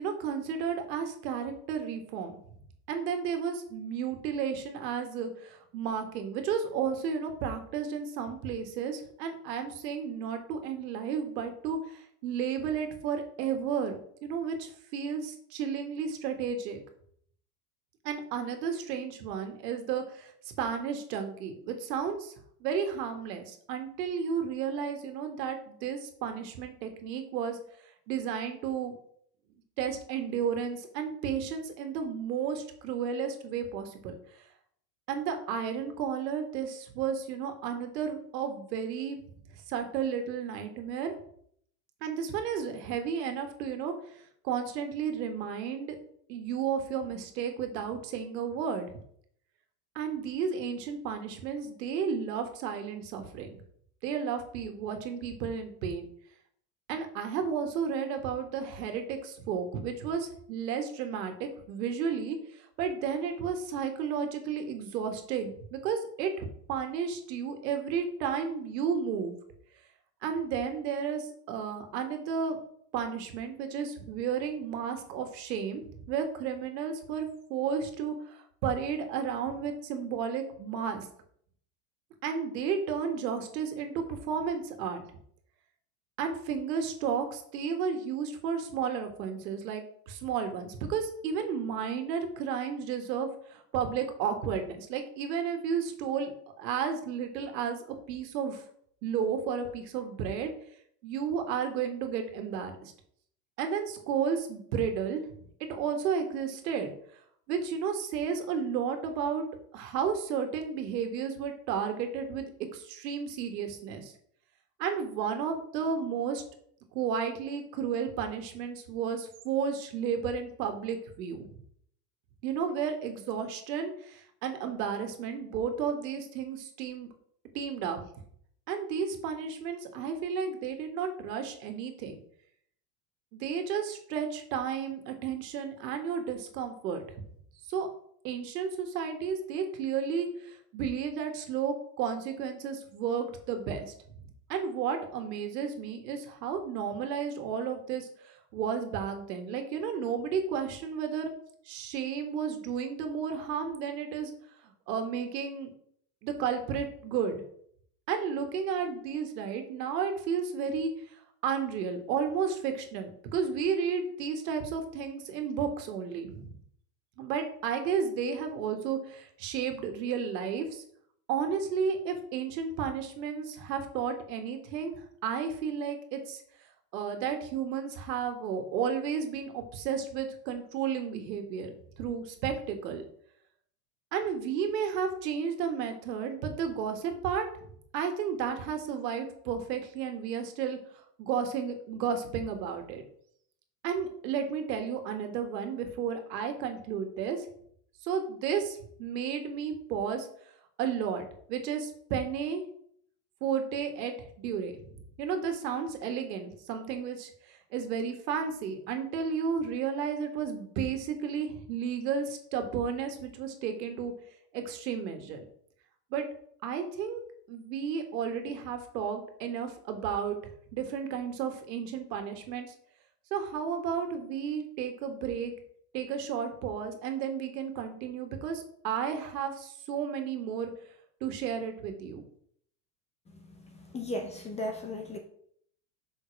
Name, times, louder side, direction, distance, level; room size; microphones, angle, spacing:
voice 1, 0.0-2.4 2.9-16.8 18.0-22.3 22.6-27.6 28.1-28.9 29.8-34.4 35.1-39.2 39.7-41.2 42.0-46.0 46.3-48.9 50.0-53.5 54.0-56.1 56.9-69.4 70.2-72.6 72.9-81.1 82.2-85.0 86.2-98.6 99.0-100.5 101.0-102.9 103.6-105.2 105.7-106.9 107.5-109.4 109.7-114.1 114.8-116.4 116.9-121.5 122.4-127.1 127.5-128.0 128.7-132.2 133.3-137.0 137.7-137.9 138.2-143.9 144.5-151.3 151.7-154.3 154.6-155.7 156.2-157.4 158.1-166.5 167.2-170.8 171.3-176.4 176.9-183.0 184.1-187.5 187.9-190.8 191.2-193.0 193.8-197.5 198.0-200.3 200.8-202.6 203.4-214.1 214.5-215.4 216.1-216.3 216.6-217.2 217.5-220.4 220.7-222.7 223.3-225.5 225.9-230.7 231.2-232.2, right 7 dB, 75° right, 1.8 m, -33 dB
voice 2, 233.9-235.2, left 1 dB, 15° left, 0.7 m, -35 dB
5.8 x 5.2 x 6.0 m
supercardioid pair, 160°, 50 cm